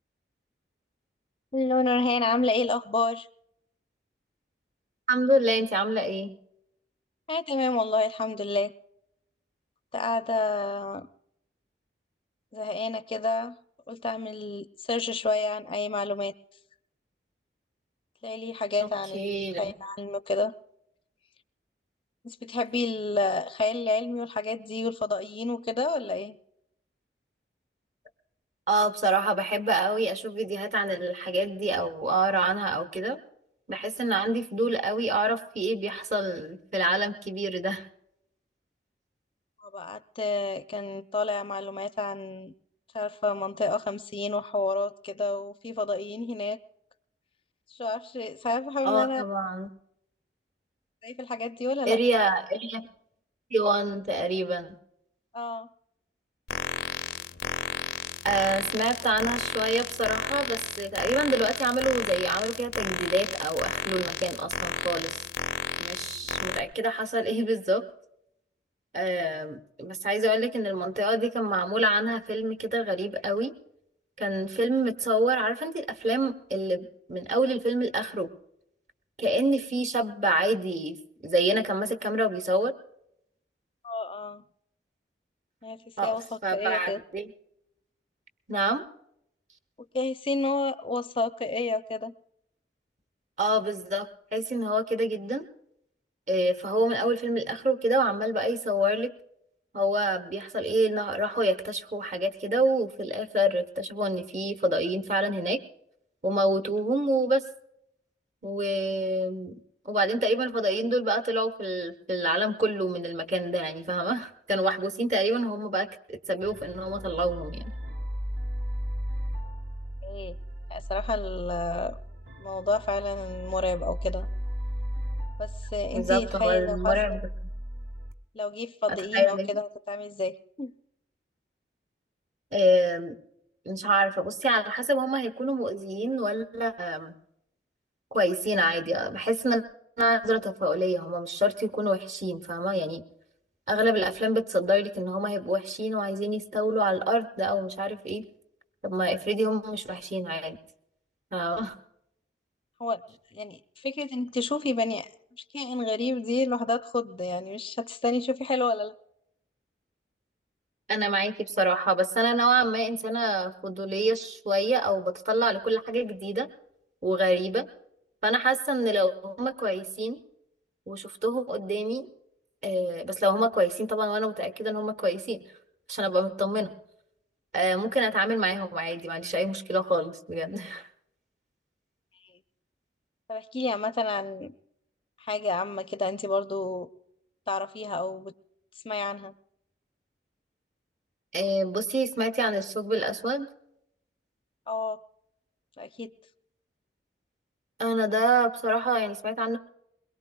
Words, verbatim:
الو نورهان، عاملة ايه الأخبار؟ الحمد لله، انت عاملة ايه؟ أنا تمام والله الحمد لله. كنت قاعدة زهقانة كده، قلت أعمل سيرش شوية عن أي معلومات، تلاقي لي حاجات عن اوكي. الخيال العلمي وكده. بس بتحبي الخيال العلمي والحاجات دي والفضائيين وكده ولا ايه؟ اه، بصراحة بحب قوي اشوف فيديوهات عن الحاجات دي او اقرا عنها او كده. بحس ان عندي فضول قوي اعرف في ايه بيحصل في العالم الكبير ده. وبقت كان طالع معلومات عن، مش عارفة، منطقة خمسين وحوارات كده وفي فضائيين هناك. مش عارفة، ساعات بحاول ان اه انا طبعا. شايف الحاجات دي ولا لأ. اريا اريا واحد تقريبا. اه. آه سمعت عنها شوية بصراحة، بس تقريبا دلوقتي عملوا زي عملوا فيها تجديدات او قفلوا المكان اصلا خالص. مش متأكدة حصل ايه بالظبط. آم، بس عايزة أقولك إن المنطقة دي كان معمول عنها فيلم كده غريب قوي. كان فيلم متصور، عارفة انتي الأفلام اللي من أول الفيلم لآخره كأن في شاب عادي زينا كان ماسك كاميرا وبيصور. اه. اه. يعني تحسيها اه وثائقية كده. فبعدين. نعم. وتحسي ان هو وثائقية كده. اه بالظبط، تحسي ان هو كده جدا. آه، فهو من أول فيلم لآخره كده وعمال بقى يصورلك هو بيحصل ايه، إن راحوا يكتشفوا حاجات كده وفي الآخر اكتشفوا إن في فضائيين فعلا هناك وموتوهم وبس. و... وبعدين تقريبا الفضائيين دول بقى طلعوا في ال- في العالم كله من المكان ده، يعني فاهمة كانوا محبوسين تقريبا، هم بقى كت- اتسببوا في ان هم طلعوهم يعني. ايه. يعني صراحة الموضوع فعلا مرعب او كده. بس انتي بالظبط، هو تخيل لو حصل، المرعب. لو جه فضائيين او اتخيل. كده هتتعاملي ازاي؟ آم، مش عارفة، بصي على حسب هم هيكونوا مؤذيين ولا آم، كويسين عادي. بحس ان انا نظرة تفاؤلية، هم مش شرط يكونوا وحشين، فاهمة يعني. اغلب الافلام بتصدر لك ان هم هيبقوا وحشين وعايزين يستولوا على الارض او مش عارف ايه. طب ما افرضي هم مش وحشين عادي. اه. هو يعني فكرة انك تشوفي بني، مش كائن غريب، دي لوحدها تخض، يعني مش هتستني تشوفي حلو ولا لا. انا معاكي بصراحة، بس انا نوعا ما انسانة فضولية شوية او بتطلع لكل حاجة جديدة وغريبة. فانا حاسة ان لو هما كويسين وشفتهم قدامي، آه بس لو هما كويسين طبعا وانا متأكدة ان هما كويسين عشان ابقى مطمنة، آه ممكن اتعامل معاهم عادي، ما عنديش اي مشكلة خالص بجد. طب احكيلي عامة عن حاجة عامة كده انتي برضو تعرفيها او بتسمعي عنها. آه بصي، سمعتي عن الثقب الاسود؟ اه. اكيد. انا ده بصراحة يعني سمعت عنه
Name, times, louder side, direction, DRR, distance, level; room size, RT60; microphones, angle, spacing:
voice 1, 1.5-3.3 7.3-8.7 9.9-11.1 12.5-13.5 13.9-16.3 18.2-20.5 22.2-26.4 39.6-42.5 42.9-46.6 47.7-49.2 51.0-52.0 55.3-55.7 83.8-84.4 85.6-87.0 89.9-92.1 120.0-120.4 120.7-122.0 122.4-124.3 125.4-127.2 128.3-130.7 152.8-153.0 153.3-155.1 155.5-158.9 183.3-184.5 185.2-186.9 187.5-188.3 188.8-189.3 194.7-195.0 195.8-196.1, left 3 dB, 30° left, 12 dB, 0.5 m, -29 dB
voice 2, 5.1-6.3 18.8-18.9 19.1-19.7 28.7-33.2 33.7-37.8 48.8-49.7 51.9-52.9 53.5-54.7 58.2-65.2 65.8-67.8 68.9-73.5 74.2-78.3 79.2-81.0 81.2-82.7 86.0-86.1 86.4-87.3 88.5-88.8 93.4-95.4 96.3-99.1 99.7-105.6 106.2-107.4 108.4-109.5 109.8-117.6 125.9-127.2 128.9-129.5 132.5-133.1 133.7-137.1 138.1-139.6 140.0-143.0 143.7-148.2 148.8-150.6 151.3-151.8 160.9-166.5 167.0-167.7 168.2-170.2 170.9-172.1 172.6-175.4 175.9-176.7 177.5-180.9 191.3-193.5 197.8-199.6, right 1 dB, 40° right, 7 dB, 1.0 m, -27 dB
sound 1, 56.5-66.6, left 7 dB, 75° left, 0.6 m, -32 dB
sound 2, 116.4-128.1, equal, 65° right, 1.2 m, -35 dB
22.0 x 22.0 x 2.3 m, 0.76 s
head